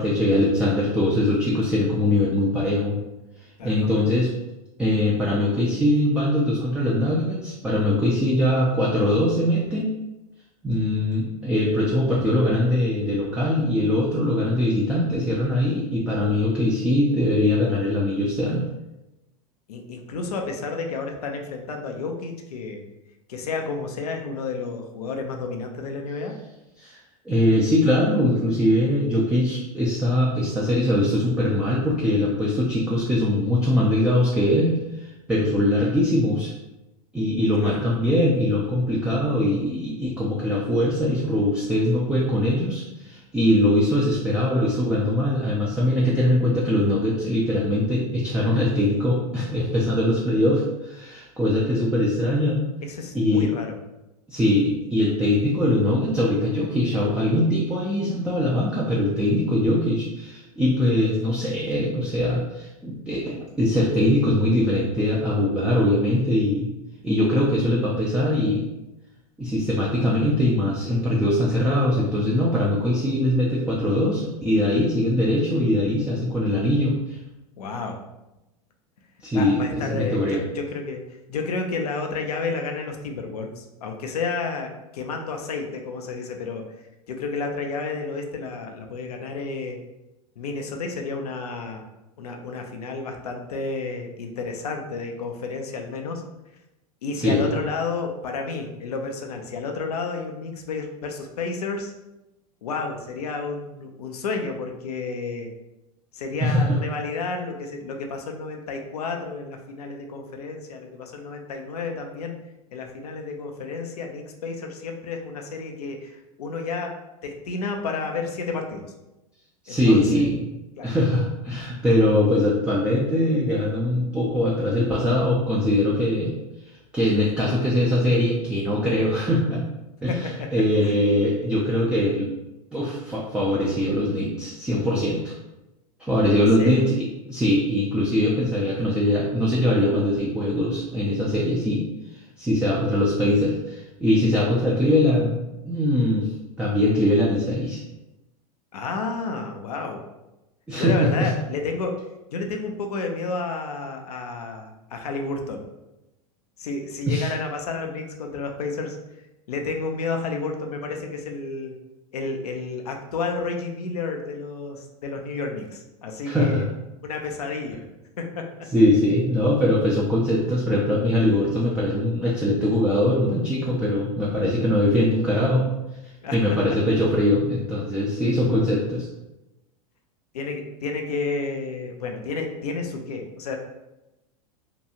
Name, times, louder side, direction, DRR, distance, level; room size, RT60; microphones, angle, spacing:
voice 1, 0.0-3.0 3.6-4.3 4.8-9.9 10.6-18.7 26.8-27.0 27.3-36.5 37.1-52.6 53.1-53.5 54.3-66.7 67.0-68.7 69.4-77.2 79.2-80.4 97.2-97.5 106.4-106.8 119.6-120.4 120.8-126.3 126.7-129.6 130.0-132.3 132.7-135.3 136.0-137.0 137.3-141.8 142.1-146.3 146.6-147.8 150.7-151.3 157.1-157.3 166.3-166.6 168.7-175.7 176.3-179.1, left 1 dB, 5° right, -5 dB, 0.4 m, -22 dB
voice 2, 19.7-22.8 23.3-26.3 37.6-37.8 52.9-53.8 77.6-78.0 79.3-81.0 81.3-86.6 87.1-89.8 90.4-91.9 92.2-96.2 97.0-101.9 102.6-105.5 106.1-112.3 112.7-116.9 117.2-118.9 119.7-120.3 120.8-121.0 130.1-130.2 130.8-131.0 136.6-136.8 148.7-150.0 150.8-151.9 152.3-155.6 156.6-159.0 159.5-161.7 162.1-166.7 167.0-167.8 168.2-168.7 176.2-176.4 180.3-183.6, left 4 dB, 75° left, 3 dB, 0.5 m, -31 dB
2.9 x 2.2 x 2.6 m, 0.97 s
hypercardioid pair, 95°, 20 cm